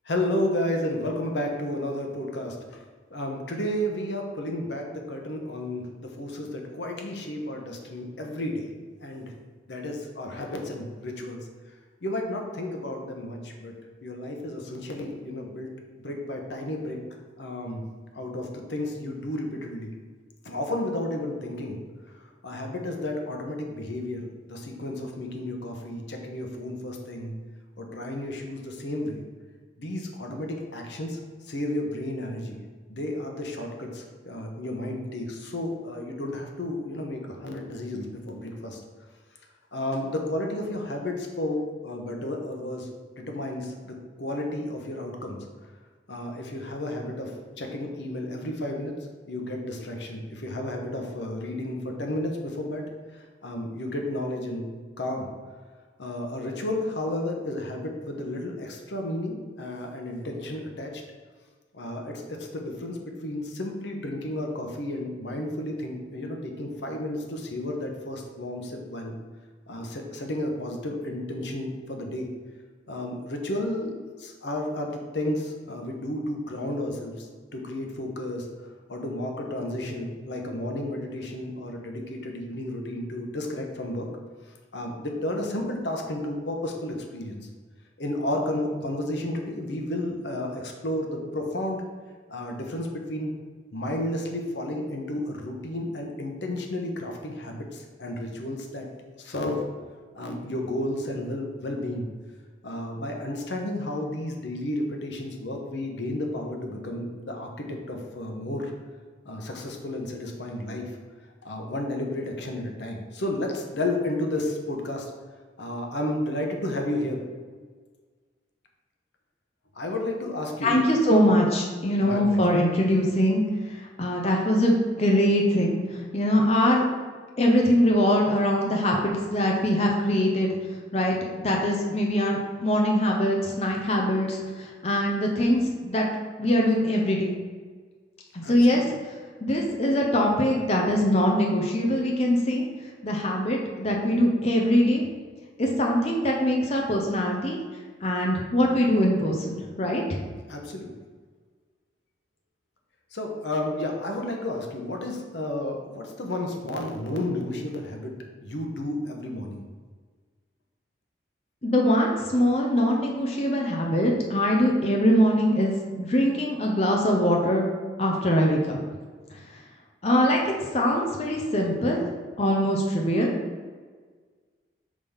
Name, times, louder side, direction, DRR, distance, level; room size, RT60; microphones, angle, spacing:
voice 1, 0.0-2.8 3.1-8.7 9.0-9.3 9.7-11.5 12.0-13.7 14.0-15.7 16.0-17.0 17.4-17.8 18.1-19.9 20.4-21.8 22.1-27.3 27.8-29.2 29.8-31.2 31.4-32.6 32.9-38.8 39.7-42.9 43.2-45.4 46.1-48.9 49.3-54.7 55.0-55.3 56.0-61.0 61.7-69.2 69.7-72.3 72.9-77.3 77.5-78.5 78.9-84.1 84.7-87.5 88.0-91.8 92.3-93.3 93.7-98.9 99.2-99.6 100.1-102.1 102.6-108.7 109.2-111.0 111.4-115.1 115.6-117.2 119.7-120.9 122.0-122.4 138.4-138.9 150.5-150.9 153.1-158.1 158.4-159.6, left 1 dB, 75° left, 2 dB, 0.9 m, -32 dB
voice 2, 120.6-126.8 127.4-130.5 130.9-136.0 136.4-137.3 138.3-138.8 139.4-142.6 143.0-145.0 145.6-147.6 148.0-150.2 161.6-165.7 166.0-167.7 168.0-168.8 169.3-169.4 170.0-172.1 172.4-173.4, equal, 35° left, 0 dB, 0.7 m, -23 dB
5.2 x 3.6 x 5.5 m, 1.5 s
head